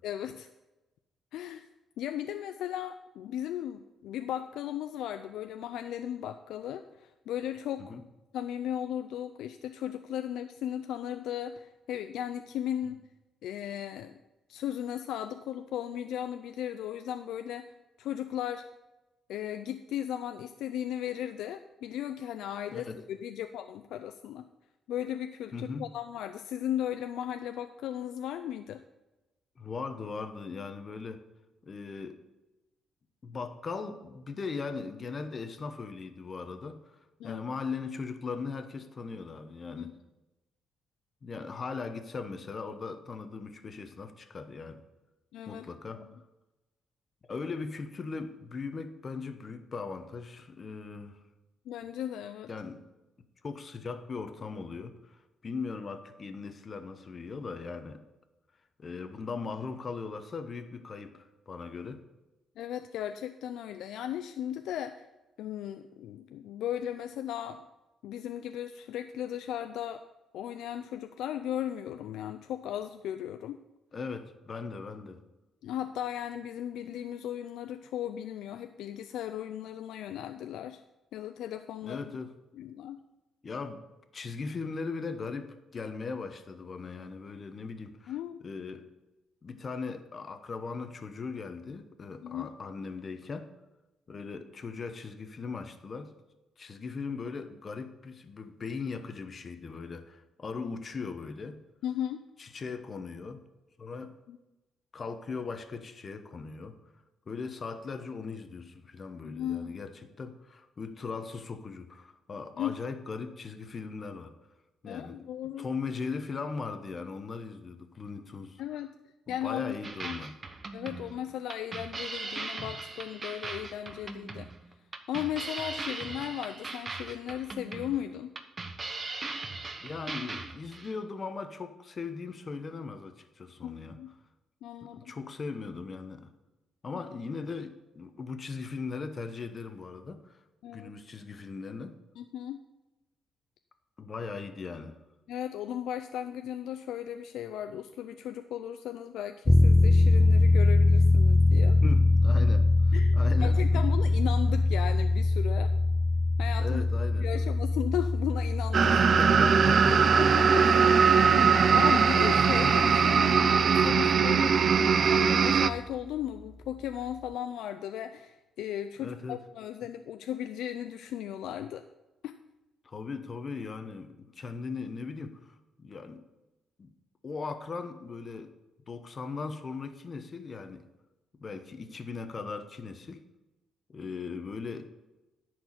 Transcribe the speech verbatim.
Evet. Ya bir de mesela bizim bir bakkalımız vardı, böyle mahallenin bakkalı. Böyle Hı çok hı. samimi olurduk. İşte çocukların hepsini tanırdı. He- Yani Hı kimin e, sözüne sadık olup olmayacağını bilirdi. O yüzden böyle çocuklar e, gittiği zaman istediğini verirdi. Biliyor ki hani ailesi Evet. ödeyecek onun parasını. Böyle bir Hı kültür hı. falan vardı. Sizin de öyle mahalle bakkalınız var mıydı? Vardı vardı yani böyle bakkal bir de yani genelde esnaf öyleydi bu arada. Yani Hı. mahallenin çocuklarını herkes tanıyordu abi yani. Yani hala gitsem mesela orada tanıdığım üç beş esnaf çıkar yani Evet. mutlaka. Öyle bir kültürle büyümek bence büyük bir avantaj. Ee, Bence de evet. yani çok sıcak bir ortam oluyor. Bilmiyorum artık yeni nesiller nasıl büyüyor da yani e, bundan mahrum kalıyorlarsa büyük bir kayıp bana göre. Evet, gerçekten öyle. Yani şimdi de ım, böyle mesela bizim gibi sürekli dışarıda oynayan çocuklar görmüyorum, yani çok az görüyorum. Evet ben de ben de. Hatta yani bizim bildiğimiz oyunları çoğu bilmiyor. Hep bilgisayar oyunlarına yöneldiler ya da Evet telefonlarında evet. oyunlar. Ya çizgi filmleri bile garip gelmeye başladı bana yani böyle ne bileyim Hı e, bir tane akrabanın çocuğu geldi e, hı. a- annemdeyken böyle çocuğa çizgi film açtılar. Çizgi film böyle garip bir bir beyin yakıcı bir şeydi böyle. Arı uçuyor böyle Hı hı. çiçeğe konuyor sonra kalkıyor başka çiçeğe konuyor. Böyle saatlerce onu izliyorsun falan böyle yani gerçekten böyle transa sokucu. A- Hı. Acayip garip çizgi filmler var. Yani Evet, doğru. Tom ve Jerry falan vardı yani onları izliyorduk. Looney Tunes. Evet. Yani Bayağı o iyiydi onlar. Evet, o mesela eğlenceliydi. Yine Bugs Bunny böyle eğlenceliydi. Ama mesela Şirinler vardı. Sen Şirinleri seviyor muydun? Yani izliyordum ama çok sevdiğim söylenemez açıkçası Hı onu ya. hı. Anladım. Çok sevmiyordum yani. Ama yine de bu çizgi filmlere tercih ederim bu arada. Evet. Günümüz çizgi filmlerine. Hı hı. Bayağı iyiydi yani. Evet, onun başlangıcında şöyle bir şey vardı. Uslu bir çocuk olursanız belki siz de Şirinleri görebilirsiniz diye. Hı, aynen. Aynen. Gerçekten buna inandık yani bir süre. Evet, Hayatımızın bir aynen. aşamasında buna inandık. Aa, bir de şöyle bir şey vardı. Sen hiç böyle canlıda şahit oldun mu? Bu Pokemon falan vardı ve e, Evet, çocuklar evet. buna özenip uçabileceğini düşünüyorlardı. Tabii tabii yani kendini ne bileyim yani o akran böyle doksandan sonraki nesil yani belki iki bine kadarki nesil e, böyle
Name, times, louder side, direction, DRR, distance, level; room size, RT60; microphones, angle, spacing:
voice 1, 0.0-0.5 1.3-1.7 2.0-7.9 8.3-13.0 13.4-14.1 14.5-17.6 18.0-18.6 19.3-24.4 24.9-28.8 37.2-37.5 39.8-39.9 45.3-45.7 45.9-46.1 51.7-52.5 59.7-59.8 62.6-65.1 65.4-67.6 68.0-70.0 70.3-73.6 75.6-80.8 81.1-82.0 82.5-83.0 88.1-88.4 92.2-92.5 101.8-102.2 104.3-104.4 109.2-109.9 112.6-112.8 114.8-115.7 118.6-118.9 119.3-119.7 120.0-120.2 120.7-124.5 125.1-128.3 133.6-134.1 134.6-135.1 140.6-140.9 142.2-142.6 145.3-151.8 152.9-155.7 156.4-156.8 157.2-159.2 160.2-160.8 161.3-171.8 172.2-172.3, left 11 dB, 85° left, 9 dB, 0.4 m, -36 dB
voice 2, 22.7-23.0 25.5-25.9 29.6-31.2 31.6-32.2 33.2-36.9 37.2-40.0 41.2-44.8 45.5-46.2 47.3-51.2 52.5-52.8 53.4-55.2 55.4-58.0 58.8-62.0 73.9-75.2 81.8-82.3 83.4-83.8 84.1-88.8 89.4-93.5 94.1-96.1 96.6-101.6 102.4-103.4 103.8-104.1 104.9-106.8 107.3-114.3 114.8-115.2 115.6-118.6 119.3-120.4 129.8-134.0 134.8-136.3 136.8-140.4 140.7-142.0 144.0-145.0 151.8-153.8 156.6-157.5 159.2-160.2 160.7-161.1 169.0-169.4 172.8-176.2 176.8-176.9 177.2-178.5 178.9-180.8 181.4-183.2 183.9-184.9, left 4 dB, 40° left, 9 dB, 1.0 m, -39 dB
sound 1, 119.8-130.9, right 3 dB, 30° right, 1.0 m, -39 dB
sound 2, 149.5-165.8, left 2 dB, 15° left, 0.5 m, -24 dB
sound 3, 158.7-165.7, right 6 dB, 50° right, 0.4 m, -21 dB
10.5 x 4.6 x 7.4 m, 1.0 s
cardioid pair, 90°, 0 cm